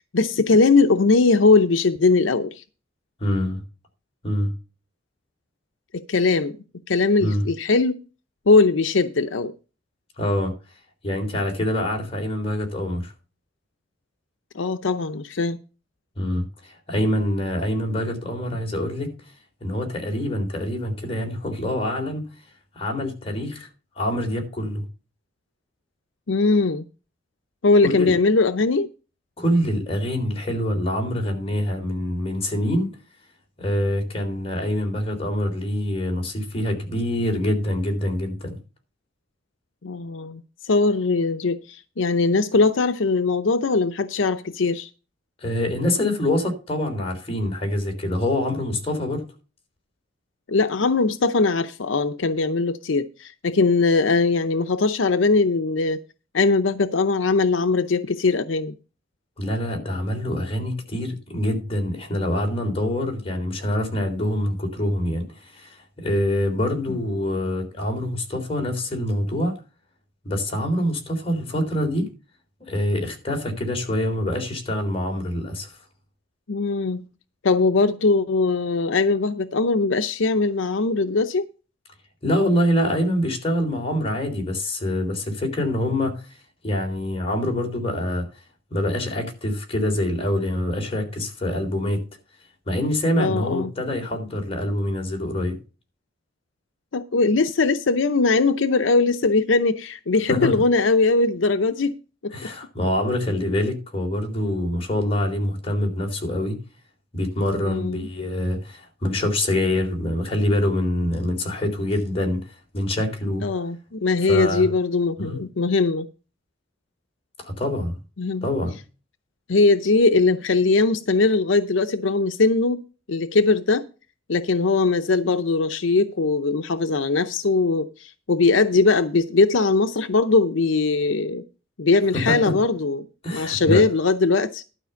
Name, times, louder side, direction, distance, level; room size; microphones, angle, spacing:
voice 1, 0.0-2.6 5.9-6.5 6.9-8.0 8.5-9.5 14.5-15.6 26.3-26.8 27.6-28.9 39.8-44.9 50.5-56.0 56.3-58.8 66.9-67.0 76.5-77.0 77.4-81.4 93.2-93.7 96.9-102.0 102.2-102.5 107.6-108.1 113.4-116.1 118.2-118.5 119.5-122.8 123.1-123.8 124.3-131.4 131.8-133.1 133.3-134.6, left 3 dB, 85° left, 0.7 m, -20 dB
voice 2, 3.2-3.6 4.2-4.5 7.2-7.5 10.2-10.5 11.0-13.1 16.2-19.1 19.6-22.2 22.7-23.7 24.0-24.8 27.8-28.2 29.4-32.9 33.6-38.6 45.4-49.2 59.4-69.5 70.2-72.1 72.7-75.8 82.2-86.2 86.6-88.3 88.7-92.0 92.7-95.6 100.3-100.5 102.3-106.6 107.1-113.5 114.3-114.7 115.2-115.4 117.4-118.0 118.4-118.8 132.1-132.5 133.2-133.9, left 1 dB, 30° left, 3.7 m, -25 dB
12.0 x 5.1 x 6.9 m
head